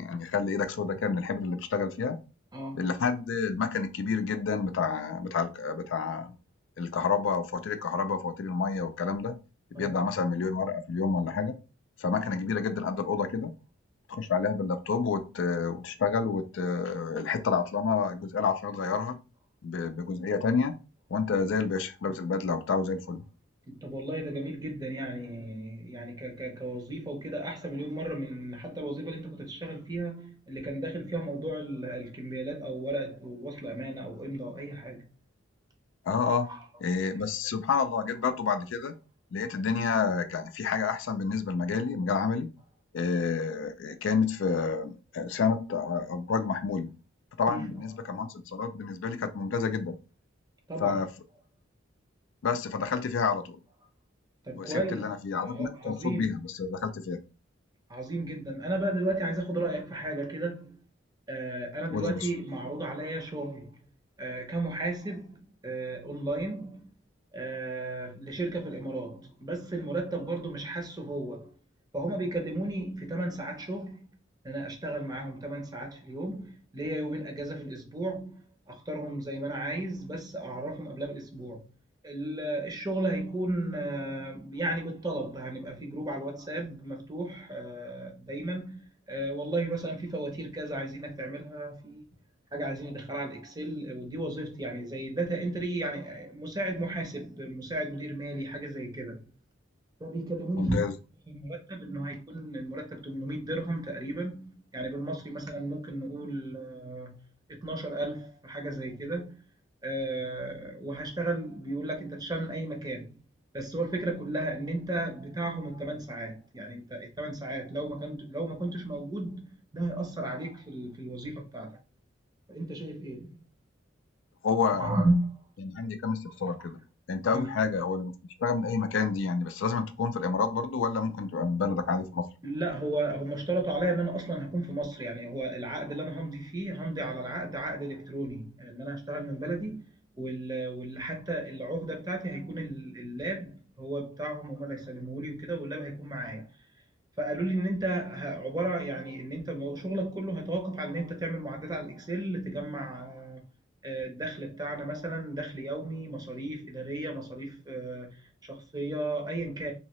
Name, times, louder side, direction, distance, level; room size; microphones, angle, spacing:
voice 1, 0.0-2.2 2.7-6.3 6.8-9.4 9.8-11.6 12.0-13.5 14.1-19.2 19.6-20.7 21.1-23.3 36.1-36.5 36.8-38.9 39.3-42.5 42.9-47.0 47.4-50.0 50.8-51.1 52.4-53.6 54.5-57.2 61.9-62.2 100.6-100.9 124.4-125.0 125.6-126.8 127.1-128.1 128.4-132.3, left 5 dB, 70° left, 0.4 m, -29 dB
voice 2, 2.5-2.9 9.7-10.0 23.7-35.1 36.5-36.6 47.5-47.7 50.7-51.0 54.4-55.1 55.4-56.4 57.9-60.8 61.3-63.8 64.2-66.9 67.3-71.5 71.9-74.1 74.4-81.7 82.0-92.0 92.5-99.3 100.0-100.7 101.3-107.2 107.5-109.3 109.8-113.2 113.5-121.8 122.5-123.4 124.7-125.3 127.3-127.5 132.4-139.9 140.2-146.5 147.2-153.4 153.8-159.7, right 1 dB, 20° right, 0.7 m, -34 dB
3.0 x 2.8 x 3.0 m
head